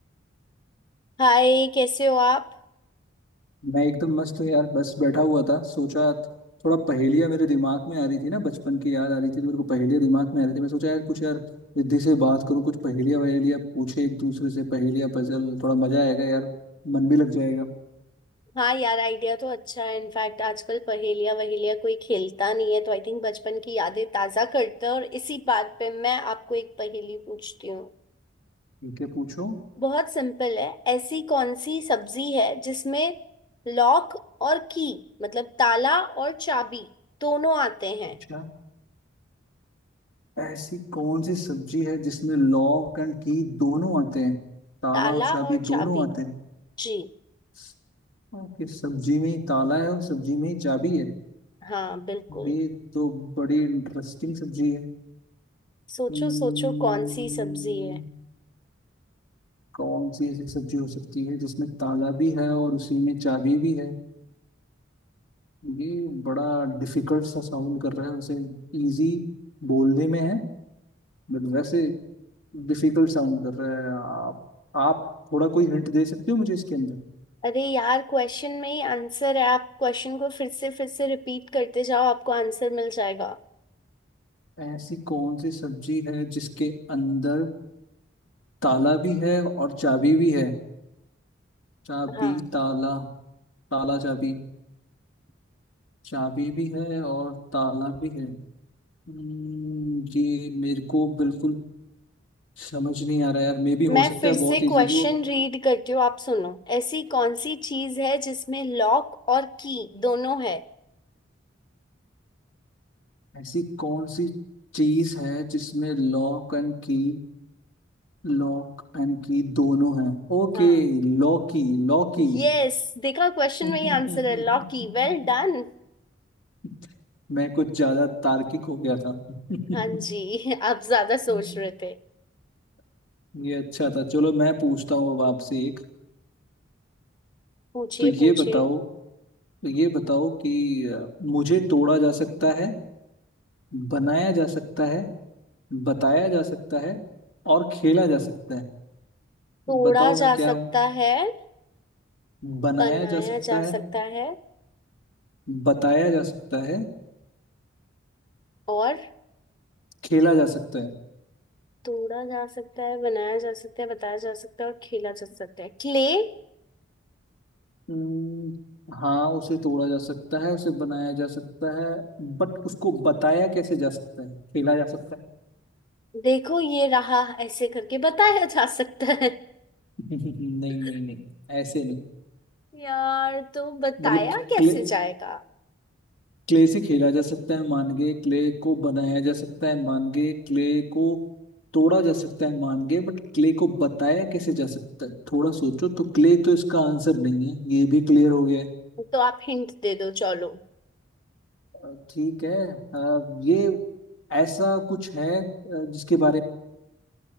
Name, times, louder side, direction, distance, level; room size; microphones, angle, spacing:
voice 1, 1.2-2.5 18.5-27.9 29.8-33.2 33.7-36.9 37.2-38.2 44.9-46.0 46.8-47.1 51.6-52.6 55.9-58.0 77.4-83.4 92.1-92.5 103.9-110.6 120.5-120.8 122.2-125.7 129.7-131.9 137.7-138.7 149.7-151.4 152.8-154.4 158.7-159.1 161.8-166.3 176.1-179.4 180.8-180.9 182.7-185.4 199.1-200.6, left 2 dB, 25° left, 0.8 m, -25 dB
voice 2, 3.6-6.2 6.6-11.4 11.7-16.5 16.8-17.7 28.8-29.5 38.3-38.5 40.4-44.4 44.8-46.3 47.6-47.7 48.3-51.1 52.3-54.9 56.1-58.0 59.8-64.0 65.6-69.3 69.6-70.4 71.3-71.9 72.5-74.3 74.7-75.0 75.3-77.0 84.6-87.5 88.6-90.6 91.9-93.1 93.7-94.4 96.1-98.4 99.1-101.6 102.6-105.1 113.3-114.3 114.7-117.2 118.2-118.7 118.9-122.4 123.6-124.6 127.3-129.1 129.5-130.0 131.3-131.5 133.3-135.7 138.0-138.8 139.6-142.7 143.7-145.1 145.7-147.0 147.4-148.6 149.7-150.7 152.4-153.2 153.5-153.8 155.5-156.8 160.1-160.9 167.9-168.6 168.9-175.2 180.1-181.2 181.5-182.0 184.0-184.2 184.6-184.8 186.5-191.2 191.7-198.7 201.7-203.8 204.3-206.4, equal, 90° left, 3.9 m, -24 dB
27.5 x 15.5 x 9.1 m
head